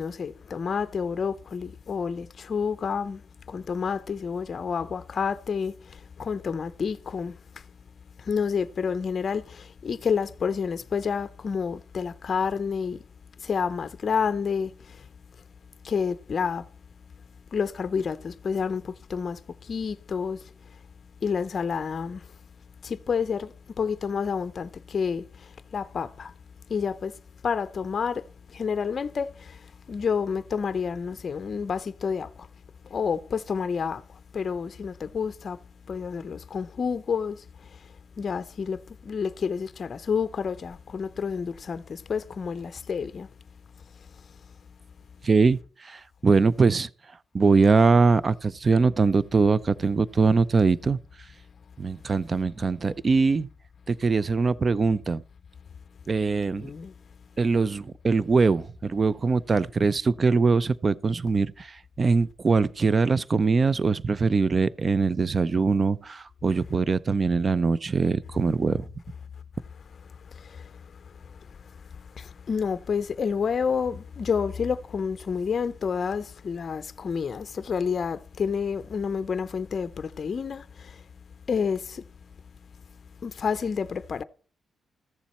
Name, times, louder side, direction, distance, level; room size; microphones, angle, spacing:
voice 1, 0.0-3.2 3.5-5.7 6.2-7.3 8.3-13.0 13.4-14.7 15.8-16.6 17.5-19.4 19.7-20.4 21.2-22.2 22.8-23.5 23.8-25.2 25.7-26.3 26.7-27.1 27.4-28.2 28.5-29.3 29.9-32.3 32.9-34.0 34.3-35.6 35.9-37.4 38.2-43.3 56.6-56.9 72.2-80.6 81.5-82.0 83.2-84.2, left 6 dB, 45° left, 0.5 m, -29 dB
voice 2, 45.2-46.9 47.3-51.0 51.8-53.5 53.9-55.2 56.1-56.7 57.4-68.9, right 4 dB, 35° right, 0.5 m, -22 dB
14.0 x 7.2 x 4.3 m
cardioid pair, 105°, 0 cm